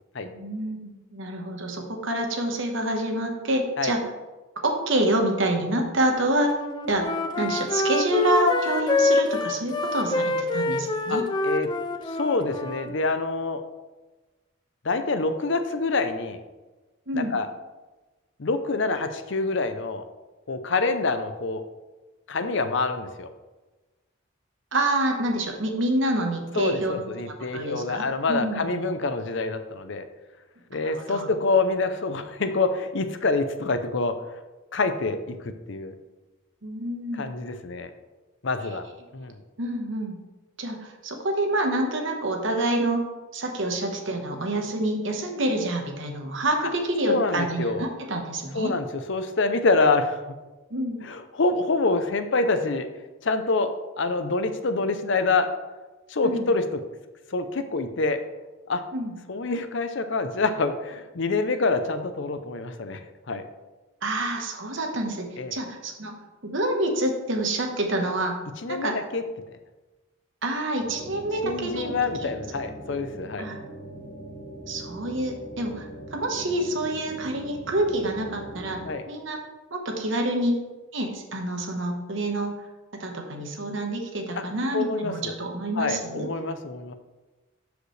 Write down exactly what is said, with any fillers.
うーはい。ん、なるほど、そこから調整が始まって、じゃ、はい。オッケーよみたいになった後は、じゃ、なんでしょう、スケジューラーを共有するとか、そういうことをされてたんですかね？あ、ええ、そうですね。で、あの、大体ろくがつぐらいに、うん。なんか、ろくななはちきゅうぐらいの、こうカレンダーのこう、紙が回るんですよ。ああ、なんでしょう、みみんなの日そうです、そうそう、程表みたいなこ日程とですか？表が、あの、まだうん。紙文化の時代だったので、で、なるほど。そうするとこうみんなそこにこう、いつからいつとか言ってこう、書いていくっていううーん。感じですね。まずは。うん。うんうん。じゃ、そこで、まあ、なんとなくお互いの、さっきおっしゃってたような、お休み休んでるじゃんみたいのも把握あ、できるようなそうなんで感じにはなっすよ。てたんですね。そうなんですよ。そうして見たら、うん。ほぼほぼ先輩たち、ちゃんと、あの、土日と土日の間、長期取るうん。人、そう、結構いて、あ、うん。そういう会社か、じゃあ、にねんめからちゃんと取ろうと思いましたね。はい。ああ、そうだったんですね。じゃあ、ええ。その、文律っておっしゃってたのは、いちねんめだなんかけみたいな。ああ、いちねんめだけ新人はみたいな、にだけはい、それです。はい。あ、そういう、でも、あ、もしそういう仮に空気がなかったら、はい。みんなもっと気軽に、ね、すあの、その上の方とかに相談できてたかあ、なそうみたい思います。のもちょっと思いまはい、す？思います思います。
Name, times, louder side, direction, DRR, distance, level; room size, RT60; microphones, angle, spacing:
voice 1, 0.2-4.0 4.6-6.6 6.9-11.2 17.1-17.3 24.7-27.0 27.5-28.6 31.0-31.3 36.6-37.3 39.6-40.2 40.6-43.1 43.3-48.7 50.7-51.0 56.2-56.5 58.9-59.1 64.0-65.3 65.5-66.2 66.4-68.4 68.7-68.9 70.4-71.9 72.2-72.3 73.4-73.6 74.7-78.8 79.1-79.4 79.7-80.6 80.9-82.5 82.9-86.3, right 1 dB, 60° right, 3 dB, 1.3 m, -27 dB
Wind instrument woodwind instrument, 6.5-12.9, left 3 dB, 20° left, 0.3 m, -26 dB
voice 2, 12.1-13.6 14.8-16.4 17.1-17.5 18.4-20.0 20.5-21.6 22.3-23.3 26.6-30.1 30.7-34.1 34.7-35.9 37.1-37.9 38.4-38.8 39.1-39.4 47.1-47.9 48.5-50.2 51.0-52.9 53.2-53.7 54.0-55.5 56.1-56.8 57.3-58.2 58.7-58.8 59.3-63.0 63.3-63.4 65.4-65.5 68.6-69.2 71.4-73.4 78.8-79.0 84.4-84.5 84.7-85.3 85.8-86.9, left 3 dB, 55° left, 9 dB, 0.6 m, -26 dB
sound 1, 70.8-79.0, right 1 dB, 80° left, 2.4 m, -41 dB
12.5 x 5.0 x 3.3 m, 1.2 s
head